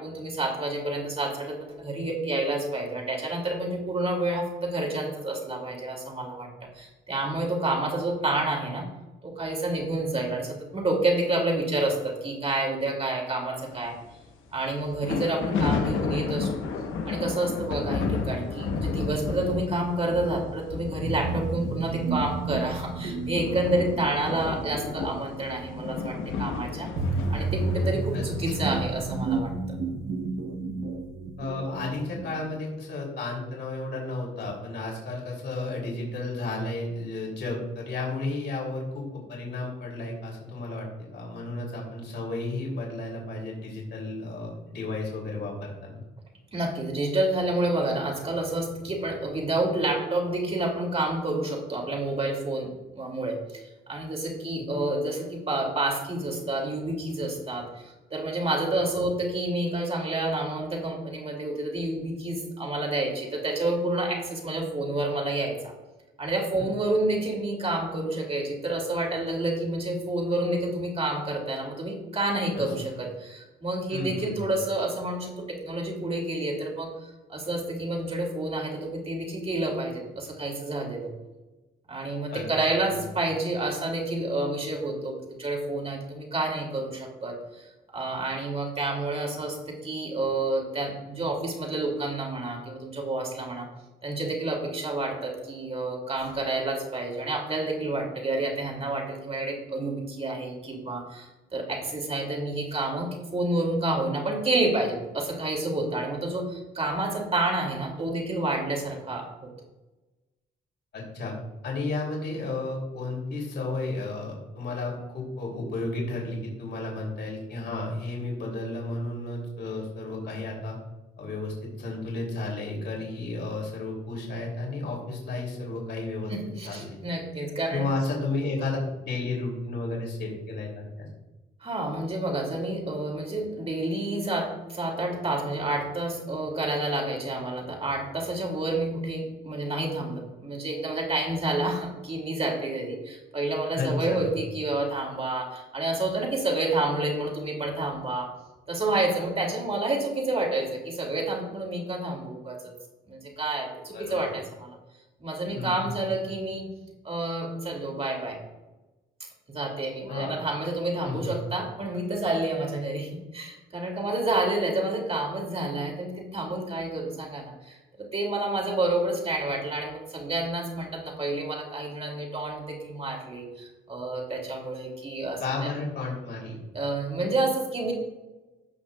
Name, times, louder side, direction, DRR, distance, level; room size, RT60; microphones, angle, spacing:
voice 1, 0.0-8.9 9.2-14.0 14.5-16.6 17.0-26.9 27.3-29.8 46.5-65.7 66.2-76.9 77.3-81.1 81.9-93.7 94.0-109.5 126.3-127.9 131.6-148.3 148.7-152.7 153.1-154.8 155.2-156.7 157.0-158.4 159.5-175.7 176.7-177.9, right 2 dB, 30° right, 1 dB, 2.8 m, -29 dB
sound 1, 14.0-14.1 14.5-14.6 14.9-29.4, left 5 dB, 85° left, 1.2 m, -32 dB
sound 2, 21.0-32.6, right 3 dB, 85° right, 1.0 m, -31 dB
voice 2, 28.1-28.8 31.4-46.0 58.7-59.0 72.5-72.6 73.9-74.3 82.3-82.4 82.9-83.0 110.9-111.3 111.6-120.8 121.2-126.3 126.7-126.9 127.7-131.1 143.7-144.2 153.9-154.1 155.5-155.9 160.1-160.3 161.0-161.3 175.4-176.6, left 3 dB, 60° left, -2 dB, 3.1 m, -33 dB
16.0 x 5.6 x 2.5 m, 1.1 s
cardioid pair, 90°, 20 cm